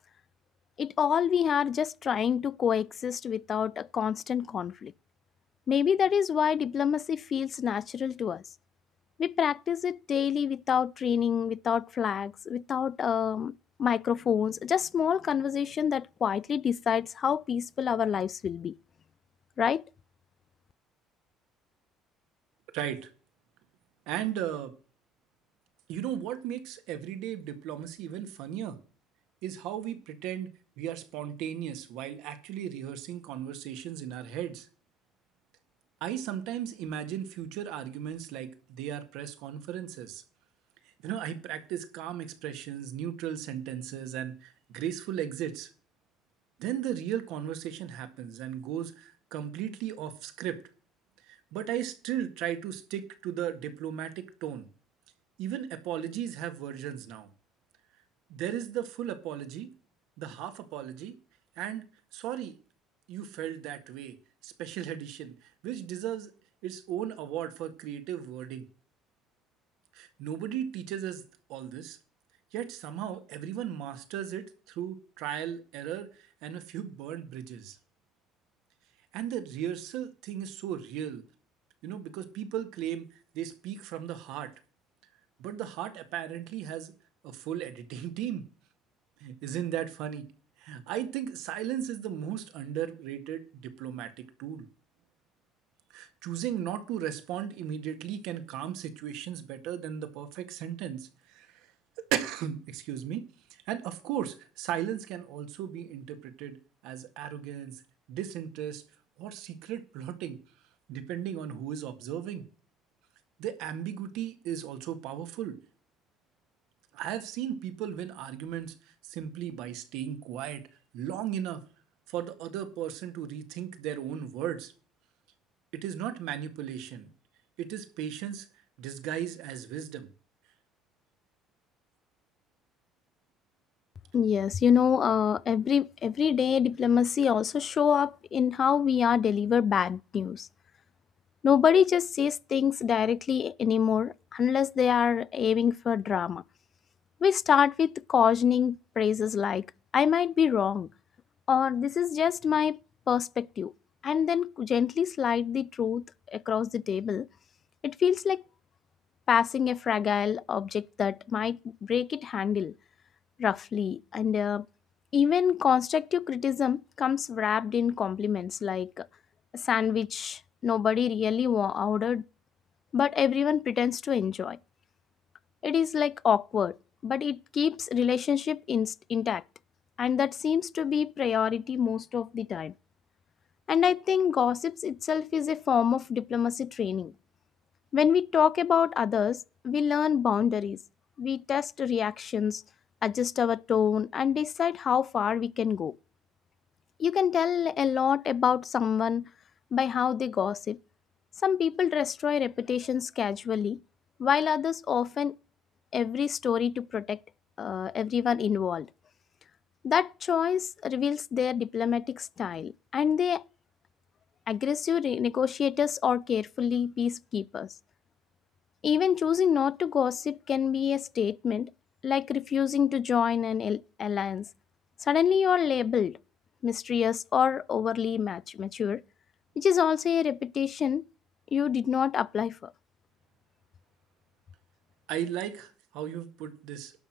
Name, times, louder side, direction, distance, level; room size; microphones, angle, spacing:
voice 1, 0.8-4.9 5.7-8.4 9.2-13.5 13.8-18.7 19.6-19.8 134.1-140.5 141.4-146.4 147.2-149.7 149.9-150.9 151.5-152.8 153.1-153.7 154.0-157.3 157.8-158.4 159.3-162.7 163.4-164.7 165.1-169.1 169.5-172.2 172.9-174.6 175.6-176.8 177.0-179.4 180.0-182.7 183.7-187.1 187.9-190.8 191.2-192.6 193.0-196.0 197.0-199.2 199.7-200.8 201.4-203.8 204.2-205.3 205.9-207.2 207.6-208.9 209.8-213.4 214.5-217.7 218.8-221.7 222.0-224.5 225.0-226.2 226.6-229.0 229.6-231.0 231.5-232.7, left 8 dB, 50° left, 0.4 m, -26 dB
voice 2, 22.7-23.1 24.1-24.7 25.9-28.8 29.4-30.5 30.8-34.7 36.0-40.2 41.0-45.7 46.6-50.6 51.3-54.7 55.4-57.3 58.3-59.7 60.2-61.2 61.6-61.8 62.1-62.5 63.1-64.2 64.4-65.3 65.6-66.3 66.6-68.6 69.9-71.2 71.5-72.0 72.5-77.8 79.1-81.2 81.8-83.1 83.3-84.5 85.4-86.9 87.2-88.4 89.2-90.3 90.6-94.7 95.9-101.5 102.1-103.2 103.5-106.6 106.8-107.8 108.1-108.8 109.2-110.4 110.9-112.4 113.4-115.6 116.9-118.7 119.0-120.6 120.9-121.6 122.1-124.7 125.7-127.1 127.6-128.5 128.8-130.1 235.1-236.9, right 10 dB, 75° right, 1.9 m, -36 dB
12.0 x 5.9 x 6.5 m
hypercardioid pair, 70°, 0 cm